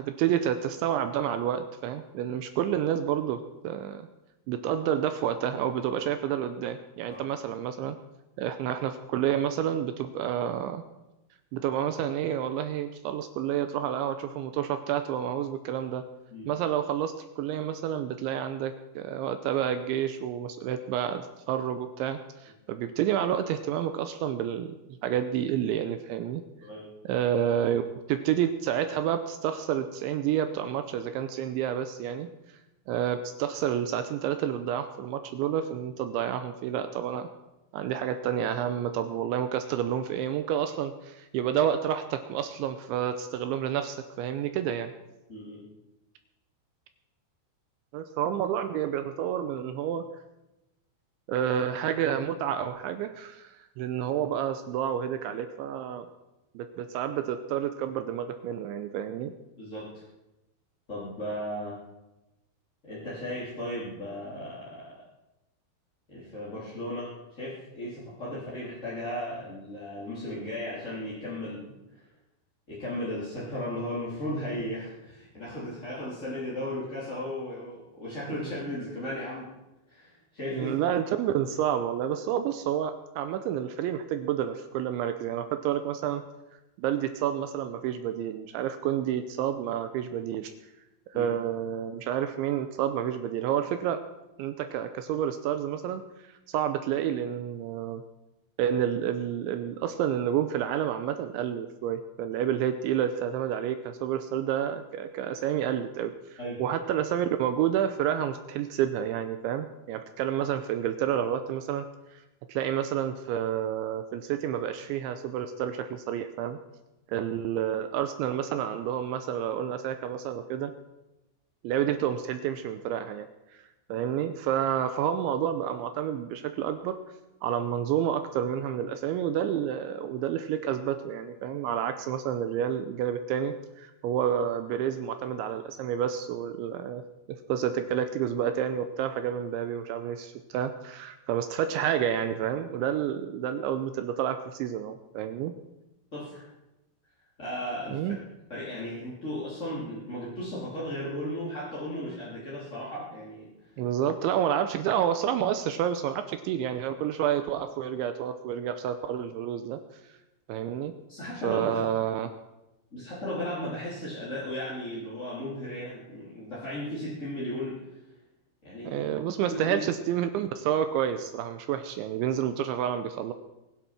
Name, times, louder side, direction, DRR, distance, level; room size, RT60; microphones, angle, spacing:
voice 1, 0.0-4.1 4.5-8.0 8.4-10.8 11.5-16.1 16.5-26.4 27.0-27.8 28.1-32.3 32.9-37.3 37.7-44.9 47.9-50.1 51.3-56.1 56.6-59.3 80.5-86.2 86.8-90.5 91.1-94.0 94.4-96.0 96.5-98.0 98.6-111.9 112.1-112.2 112.5-116.6 117.1-120.7 121.6-123.3 123.9-127.0 127.4-145.5 147.9-148.2 153.8-159.8 160.5-160.9 161.4-162.3 168.8-173.3, right 10 dB, 80° right, 9 dB, 2.8 m, -29 dB
voice 2, 45.3-45.6 59.6-60.0 60.9-61.7 62.8-64.9 66.1-71.7 72.7-79.5 79.9-80.7 91.1-91.3 106.4-106.6 123.9-124.0 146.1-146.4 147.4-148.0 148.5-153.5 161.1-161.9 162.9-167.7 168.6-169.0 169.5-169.8, left 1 dB, 15° left, -9 dB, 3.1 m, -36 dB
23.0 x 8.1 x 6.0 m, 0.98 s
omnidirectional pair, 5.9 m